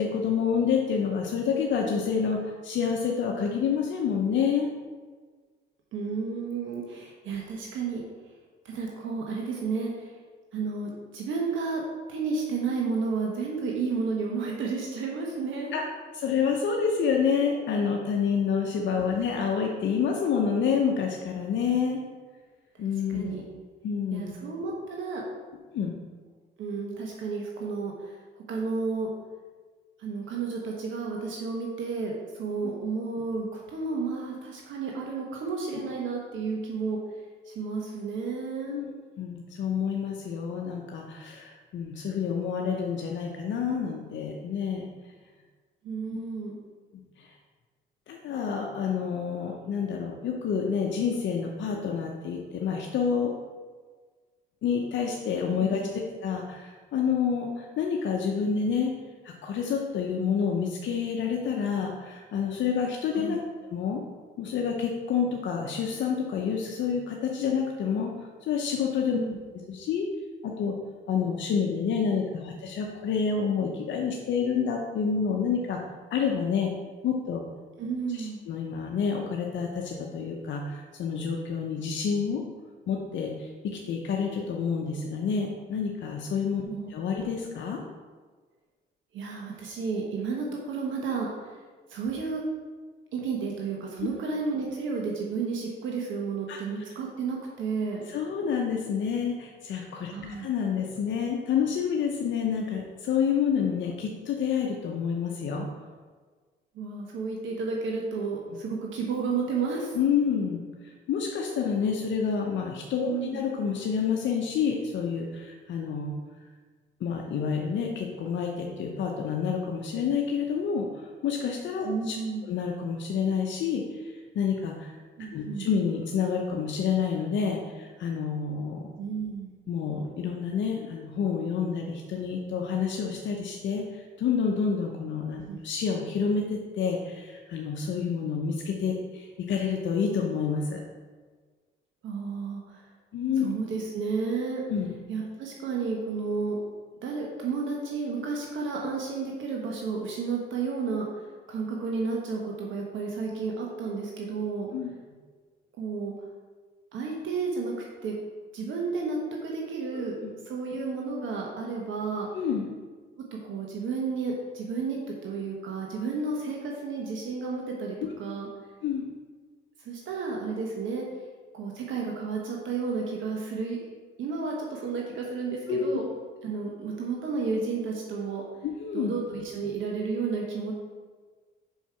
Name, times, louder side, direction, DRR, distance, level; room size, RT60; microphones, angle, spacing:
voice 1, 0.0-4.7 15.7-15.8 16.2-22.0 22.8-23.4 23.8-24.4 25.7-25.9 32.6-32.7 38.7-38.9 39.2-44.9 48.1-53.3 54.6-58.9 59.2-63.4 63.7-64.0 64.4-68.1 68.4-69.2 69.7-70.1 70.4-70.7 71.1-75.8 76.1-76.7 77.0-77.4 78.2-82.4 82.9-86.6 86.9-87.8 96.5-96.6 98.1-100.1 100.4-105.7 109.9-116.2 117.0-120.9 121.2-122.2 122.5-124.9 125.2-128.9 129.7-140.8 143.1-143.5 144.7-144.9 154.7-154.9 160.2-160.3 162.3-162.7 168.8-169.1 175.7-175.8 178.6-179.1, left 6 dB, 70° left, 0 dB, 0.8 m, -28 dB
voice 2, 5.9-8.3 8.6-10.1 10.5-11.8 12.1-15.8 18.8-18.9 22.7-23.4 24.1-25.2 26.6-29.1 30.0-37.0 37.4-38.8 45.8-46.6 55.5-55.9 63.1-63.4 69.1-69.4 77.8-78.4 86.6-86.9 89.1-91.6 91.9-92.4 93.1-98.0 100.1-100.5 106.7-110.0 113.0-113.4 121.8-122.5 125.2-125.7 129.0-129.5 135.5-135.6 142.0-142.9 143.4-144.6 145.1-146.6 147.0-154.7 155.8-156.1 156.9-157.7 158.0-158.1 158.5-160.2 160.4-162.5 163.3-168.5 169.8-171.1 171.5-173.8 174.2-176.1 176.4-178.4 178.9-180.7, right 4 dB, 75° right, -1 dB, 1.1 m, -32 dB
5.6 x 4.6 x 5.7 m, 1.5 s
cardioid pair, 90°, 20 cm